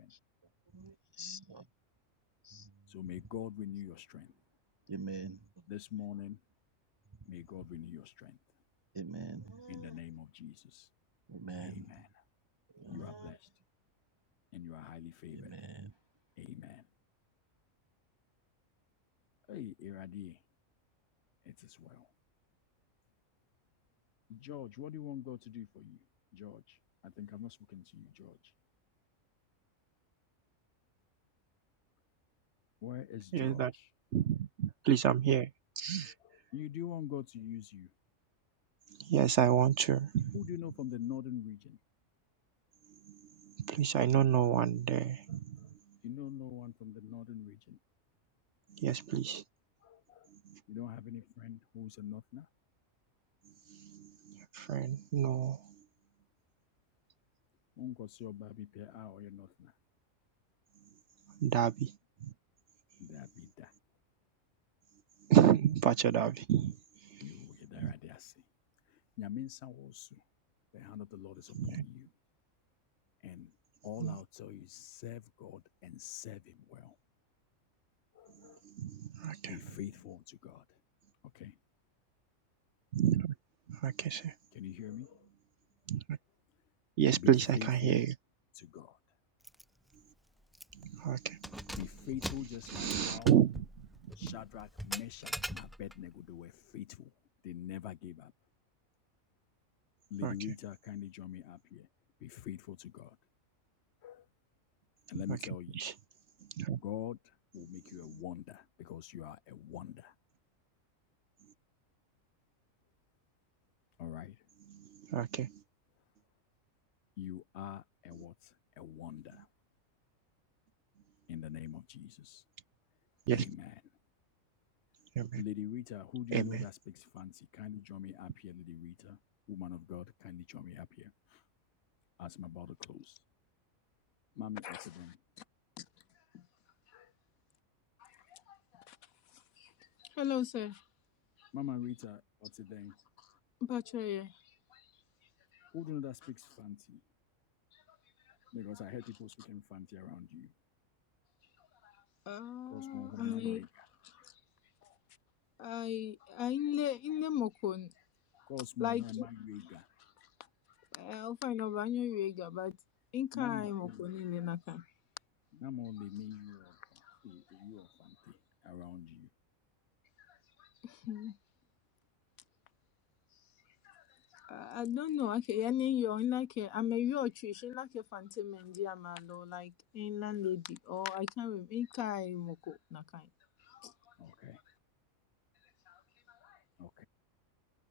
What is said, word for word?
So may God renew your strength. Amen. This morning, may God renew your strength. Amen. In the name of Jesus. Amen. Amen. Amen. You are blessed and you are highly favored. Amen. Amen. Hey, Iradi, it is well. George, what do you want God to do for you? George, I think I've not spoken to you, George. Where is George? Yes, that, please, I'm here. You do want God to use you? Yes, I want to. Who do you know from the northern region? Please, I know no one there. You know no one from the northern region? Yes, please. You don't have any friend who's a northerner? Friend, no. Uncle your baby pair out or you're northerner? Dabi. Dabi da. Pacha Dabi. You hear that right there, see. Nyaminsa also, the hand of the Lord is upon you. And all I'll tell you, serve God and serve Him well. Okay. Be faithful to God. Okay? Okay, sir. Can you hear me? Yes, please, I can hear you. To God. Okay. Be faithful just like how Shadrach, Meshach, and Abednego, they were faithful. They never gave up. Lady Rita, kindly join me up here. Be faithful to God. And let me okay. tell you, God will make you a wonder because you are a wonder. All right? Okay. You are a what? A wonder. In the name of Jesus. Yes. Amen. Amen. Lady Rita, who do you Amen. know that speaks fancy? Kindly join me up here, Lady Rita. Woman of God, kindly join me up here. As I'm about to close. Mommy, what's it doing? Hello, sir. Mama Rita, what's it doing? Bacha, who do you know that speaks fancy? Because I heard people speaking fancy around you. Uh, I, I, I, in the mokon. Like, I'll find out when you're Rega, but in kind of mokon in the Naka. I'm only me, you are fancy around you. I don't know. Okay, I mean, you're like a, I'm a real trish, like a phantom and diamalo, like in landlady, or I can't remember. Kai moko na kind. Okay. Okay.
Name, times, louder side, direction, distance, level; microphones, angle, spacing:
voice 1, 0.7-1.7 2.4-2.7 4.9-5.4 8.9-10.0 11.3-11.9 12.8-13.4 15.3-15.9, right 3 dB, 30° right, 0.5 m, -45 dB
voice 2, 2.9-4.3 5.7-6.4 7.3-8.4 9.7-10.9 11.6-12.1 12.9-13.5 14.5-15.7 16.4-16.8 19.5-20.4 21.5-22.1 24.3-26.0 26.3-26.8 27.0-28.5 32.8-33.9 36.2-37.9 40.3-41.8 45.6-45.7 46.0-47.8 49.8-50.3 50.7-52.5 57.8-59.7 63.0-63.7 67.2-68.3 68.9-70.2 70.7-72.1 73.2-73.5 73.8-77.0 78.1-78.6 79.4-80.8 81.3-81.6 84.5-85.3 87.2-88.0 88.5-89.0 91.7-93.3 94.2-97.1 97.4-98.3 100.1-101.9 102.2-103.2 104.0-104.3 105.1-105.8 106.7-110.1 114.0-114.4 117.2-119.5 121.3-122.4 123.3-123.7 125.4-129.2 129.5-131.4 132.2-133.2 134.4-135.2 136.9-137.1 141.5-143.0 145.7-147.0 148.5-150.5 152.7-153.7 158.5-159.9 163.3-164.0 165.5-168.4 168.6-169.3 184.2-184.6 186.8-187.1, left 11 dB, 60° left, 0.8 m, -44 dB
voice 3, 33.3-33.7 34.1-35.5 35.8-36.1 39.0-40.4 43.6-45.6 48.8-49.4 53.8-55.6 61.4-61.9 62.2-62.3 65.3-66.8 67.1-67.2 67.8-67.9 71.5-71.8 74.0-74.2 78.7-79.6 82.9-83.3 83.7-84.3 85.9-86.2 87.0-88.1 90.8-91.5 92.7-93.6 94.2-94.3 100.2-100.3 105.3-105.4 105.8-105.9 106.6-106.8 108.1-108.2 114.7-115.5 123.3-123.4 125.2-125.4 126.3-126.6, right 9 dB, 60° right, 1.0 m, -30 dB
Keys jangling, 89.4-89.6 90.0-90.1 90.5-90.9 91.3-96.0, equal, ahead, 2.8 m, -43 dB
voice 4, 138.0-139.0 139.3-139.7 140.0-140.8 141.4-141.5 143.2-143.3 143.6-144.4 144.7-144.9 145.5-145.7 147.7-148.0 148.3-148.4 151.8-152.0 152.3-153.6 154.0-154.3 154.8-154.9 155.6-157.9 158.3-158.5 158.8-159.3 160.2-160.3 160.9-162.8 163.1-164.9 167.0-167.2 170.3-171.4 173.8-174.0 174.3-183.3 183.6-184.1 185.9-186.0 186.3-186.6, left 11 dB, 90° left, 1.3 m, -37 dB
omnidirectional pair, 1.4 m